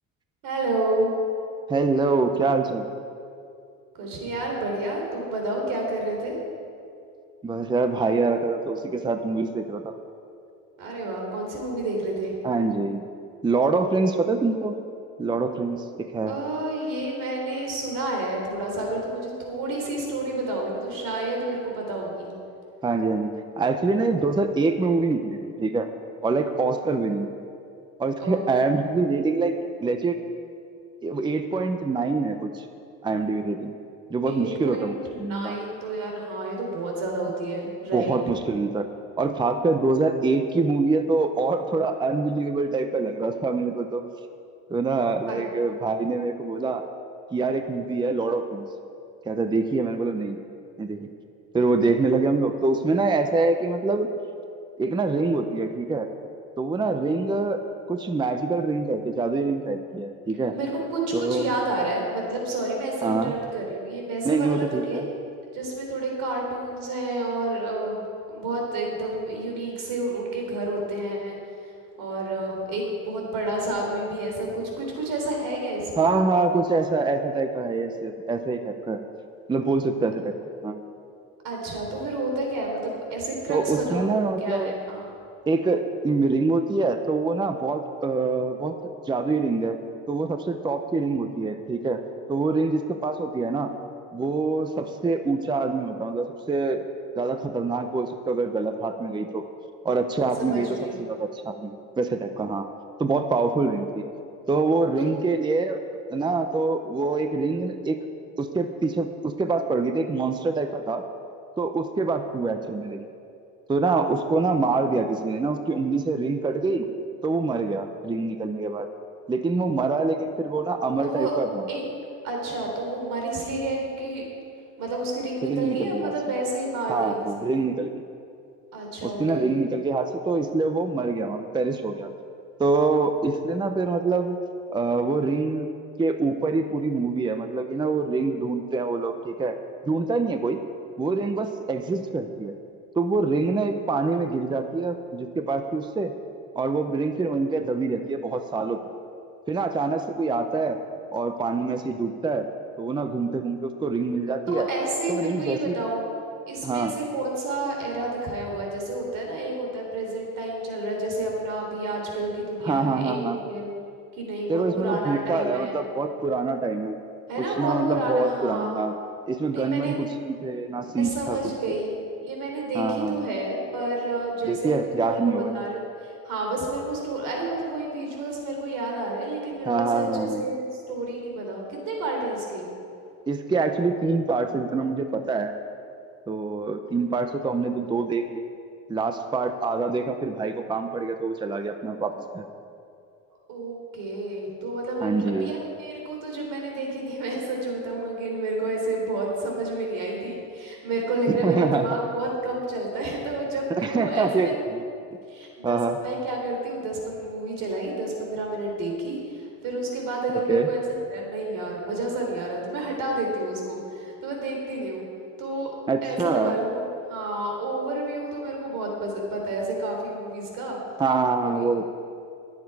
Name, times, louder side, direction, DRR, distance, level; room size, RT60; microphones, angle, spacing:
voice 1, 0.4-1.1 4.0-6.4 10.8-12.4 16.3-22.3 28.2-28.5 34.3-38.2 45.3-45.4 60.5-65.0 65.5-71.7 72.0-76.1 81.4-85.1 100.2-101.0 105.0-105.1 121.0-121.3 121.7-121.8 122.2-124.2 124.8-127.5 128.7-129.6 154.5-156.1 156.5-163.7 164.2-165.8 167.3-168.9 169.5-170.0 170.9-182.7 193.5-204.5 205.3-210.8 211.1-215.0 215.4-215.7 216.0-220.8 221.4-221.6, right 2 dB, 80° right, 0 dB, 3.4 m, -30 dB
voice 2, 1.7-2.8 7.4-9.9 12.4-13.0 13.4-14.7 15.2-16.3 22.8-25.9 26.2-27.3 28.0-30.2 31.0-32.7 33.0-33.7 34.1-35.6 37.9-38.9 39.2-44.0 44.7-46.8 47.3-48.7 49.3-50.4 50.8-51.0 51.5-54.1 54.8-56.1 56.6-57.6 57.9-60.5 61.1-61.5 63.0-63.3 64.2-65.1 76.0-79.0 79.5-80.3 80.6-80.8 83.5-84.7 85.5-88.7 89.1-89.8 90.1-92.0 92.3-93.7 94.1-96.8 97.2-99.4 99.8-100.7 101.0-102.7 103.0-104.0 104.5-105.8 106.1-108.0 108.4-111.0 111.6-113.1 113.7-116.9 117.2-118.9 119.3-121.6 125.4-126.1 126.9-128.0 129.0-132.1 132.6-134.4 134.7-135.7 136.0-139.6 139.9-140.6 141.0-142.5 143.0-146.1 146.6-148.8 149.5-150.8 151.1-152.5 152.8-154.7 155.1-155.8 156.6-156.9 162.7-163.4 164.5-167.0 167.4-168.9 169.3-171.4 172.7-173.2 174.4-175.6 179.7-180.4 183.3-185.5 186.3-188.4 188.9-192.4 195.0-195.5 201.3-201.9 203.8-204.8 205.6-206.0 210.5-210.7 215.9-216.5 221.0-221.8, right 3 dB, 15° right, 7 dB, 0.6 m, -25 dB
21.5 x 7.4 x 4.7 m, 2.5 s
cardioid pair, 135°, 33 cm